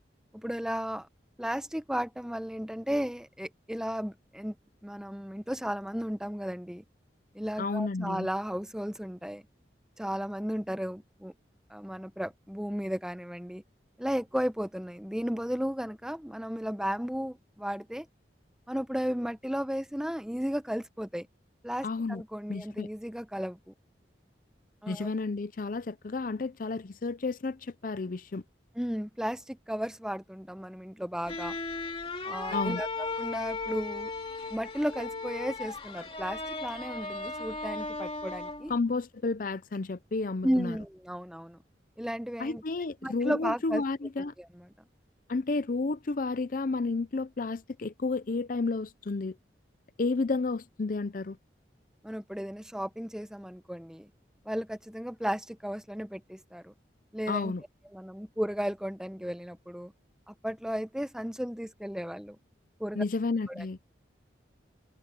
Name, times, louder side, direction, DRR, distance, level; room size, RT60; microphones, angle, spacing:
voice 1, 0.3-1.1 1.4-4.5 4.8-6.8 7.3-9.4 10.0-11.3 11.7-13.6 14.0-18.1 18.7-21.3 21.6-23.7 24.8-25.1 28.7-31.6 32.2-34.1 34.5-38.7 40.4-41.6 42.0-42.6 43.0-43.8 44.2-44.7 52.0-54.1 54.4-56.7 57.1-57.5 57.9-59.9 60.3-62.4 62.8-63.0 63.5-63.6, equal, 5° right, 0.8 m, -34 dB
voice 2, 7.6-8.3 21.8-22.2 22.5-22.9 24.9-28.4 32.5-32.8 38.7-40.7 42.4-44.3 45.3-49.4 50.0-51.4 57.3-57.6 62.9-63.8, left 3 dB, 50° left, 0.5 m, -31 dB
sound 1, 31.3-38.8, left 3 dB, 30° left, 2.5 m, -36 dB
open air
head